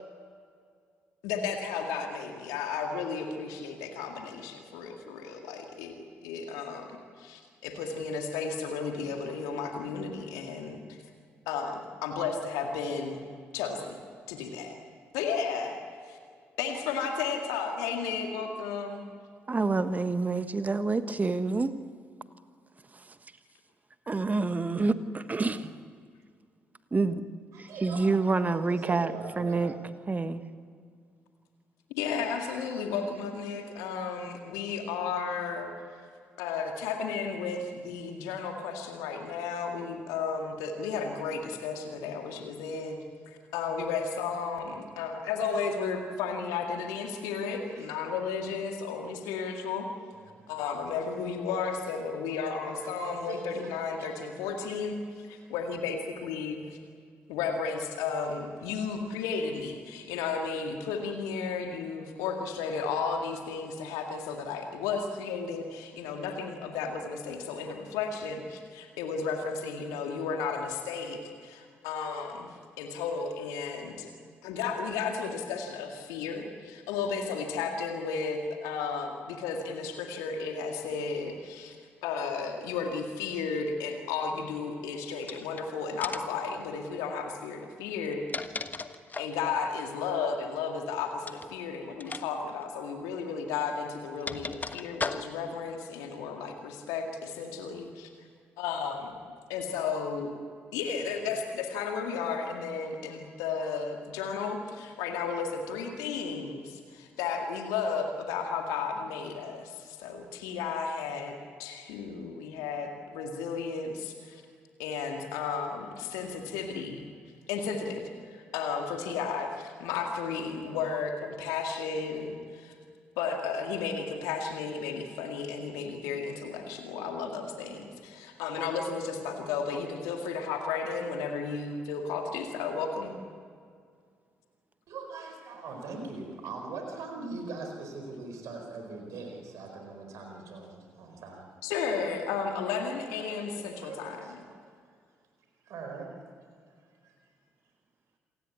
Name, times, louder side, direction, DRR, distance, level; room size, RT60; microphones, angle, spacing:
voice 1, 1.2-11.0 11.5-13.2 13.5-14.0 14.3-14.8 15.1-15.8 16.1-16.2 16.6-19.1 31.9-35.7 36.4-43.0 43.3-49.9 50.5-54.9 55.2-56.8 57.3-74.1 74.4-81.8 82.0-88.4 89.2-98.1 98.6-99.2 99.5-100.3 100.7-114.4 114.8-117.1 117.5-122.8 123.2-133.2 141.6-144.2, left 5 dB, 65° left, 3 dB, 2.1 m, -33 dB
voice 2, 19.5-21.8 22.9-23.1 24.1-25.7 26.9-27.3 27.6-29.7 30.1-30.4, right 3 dB, 25° right, 12 dB, 1.4 m, -28 dB
voice 3, 27.5-29.6 47.6-48.0 50.1-50.4 52.6-54.1 54.4-54.6 55.4-55.5 134.9-141.5 143.2-144.6 145.7-146.1 147.0-147.1, right 4 dB, 55° right, 3 dB, 4.5 m, -42 dB
sound 1, 85.2-85.6 86.0-86.4 87.9-89.4 91.2-91.5 92.0-92.2 92.5-92.6 93.6-95.5, left 4 dB, 30° left, 1.3 m, -37 dB
27.5 x 17.5 x 8.4 m, 2.1 s
figure-of-eight pair, 40°, 6 cm